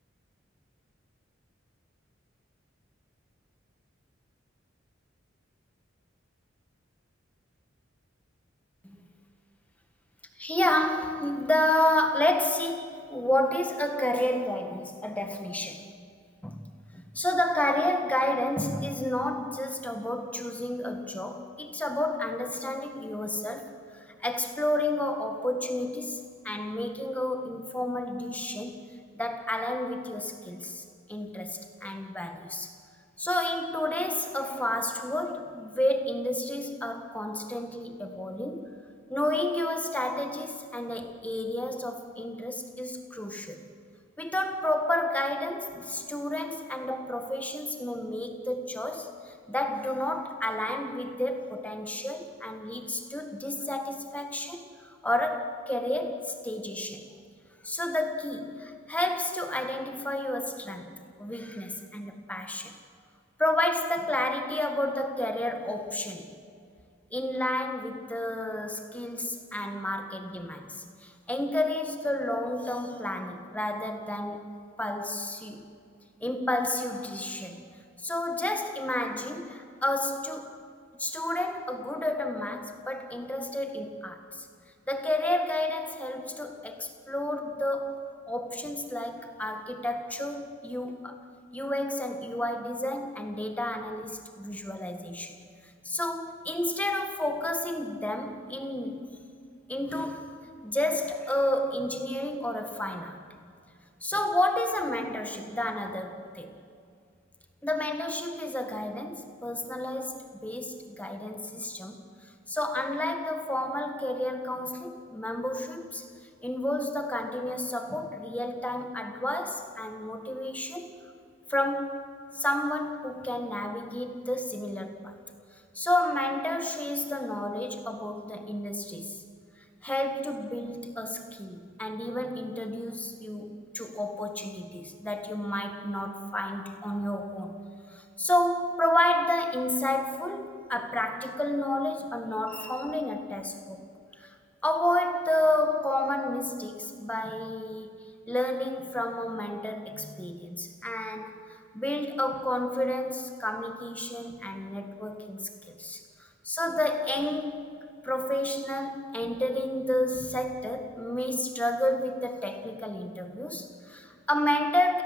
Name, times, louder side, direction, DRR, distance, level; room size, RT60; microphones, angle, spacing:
voice 1, 10.4-15.8 16.4-16.6 16.9-23.8 24.2-28.8 29.1-30.8 31.1-32.7 33.2-38.7 39.1-43.6 44.2-54.6 55.0-57.1 57.6-60.9 61.2-62.7 63.4-66.3 67.1-70.7 71.0-75.7 76.2-77.6 78.0-80.6 81.0-84.5 84.9-91.2 91.5-95.4 95.8-99.0 99.7-100.4 100.6-103.2 104.0-106.5 107.6-112.0 112.5-116.1 116.4-120.9 121.5-122.1 122.3-125.1 125.7-129.2 129.8-137.6 137.9-143.8 144.2-144.3 144.6-156.0 156.4-157.6 158.0-165.0, left 1 dB, 10° left, 5 dB, 1.7 m, -30 dB
29.0 x 17.5 x 8.0 m, 2.3 s
head